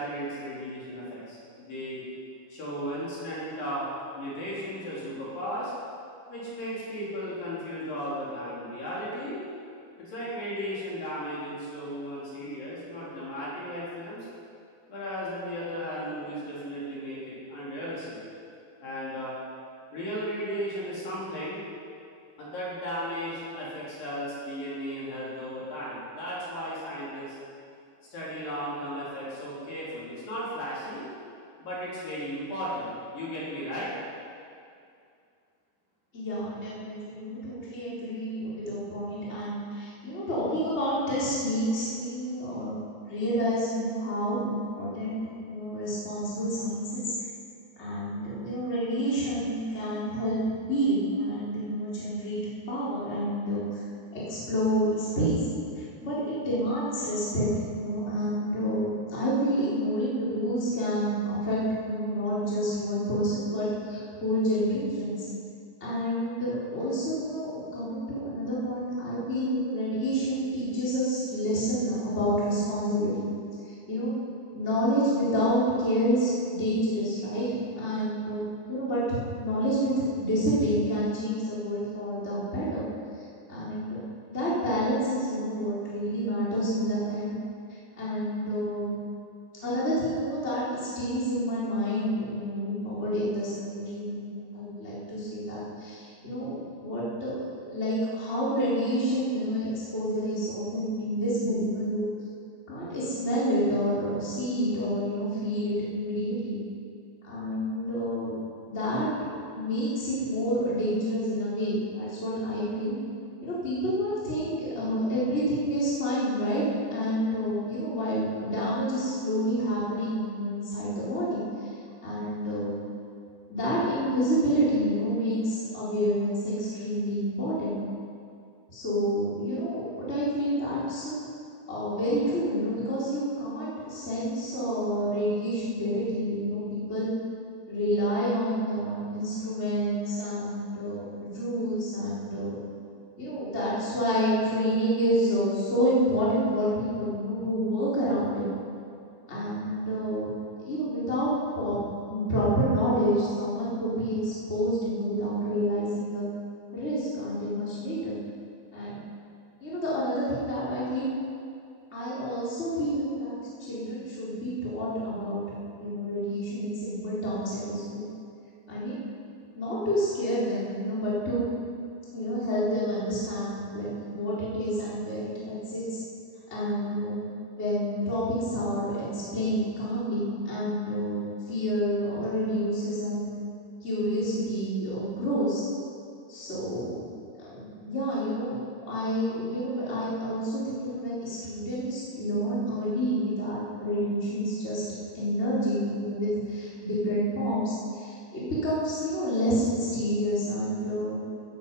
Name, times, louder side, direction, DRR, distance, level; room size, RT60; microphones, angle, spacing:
voice 1, 0.0-2.0 2.5-3.9 4.1-5.7 6.3-9.4 10.0-14.3 14.9-18.2 18.8-19.3 19.9-21.6 22.4-27.4 28.1-31.1 31.6-33.9, equal, 50° left, -7 dB, 5.0 m, -35 dB
voice 2, 36.1-42.8 43.1-47.1 47.8-50.4 50.7-52.4 52.7-53.6 54.1-55.5 55.8-57.5 57.7-65.3 65.8-73.3 73.7-74.1 74.5-77.5 77.8-78.4 78.7-82.8 83.5-84.0 84.3-87.3 88.0-89.0 89.6-102.1 102.7-106.6 107.2-108.3 108.6-109.1 109.5-112.9 113.4-116.6 116.9-121.7 122.0-122.8 123.5-127.8 128.7-131.3 131.7-137.1 137.7-142.6 143.2-148.5 149.3-150.3 150.6-151.7 152.1-156.3 156.7-158.2 158.7-159.0 159.6-161.1 161.9-165.4 165.8-168.0 168.7-169.0 169.5-171.4 172.1-176.0 176.5-177.3 177.6-181.2 181.5-183.3 183.8-185.6 186.3-187.1 187.4-188.6 188.9-194.8 195.1-201.2, equal, 15° left, -8 dB, 3.9 m, -29 dB
15.5 x 14.5 x 5.5 m, 2.4 s
omnidirectional pair, 5.2 m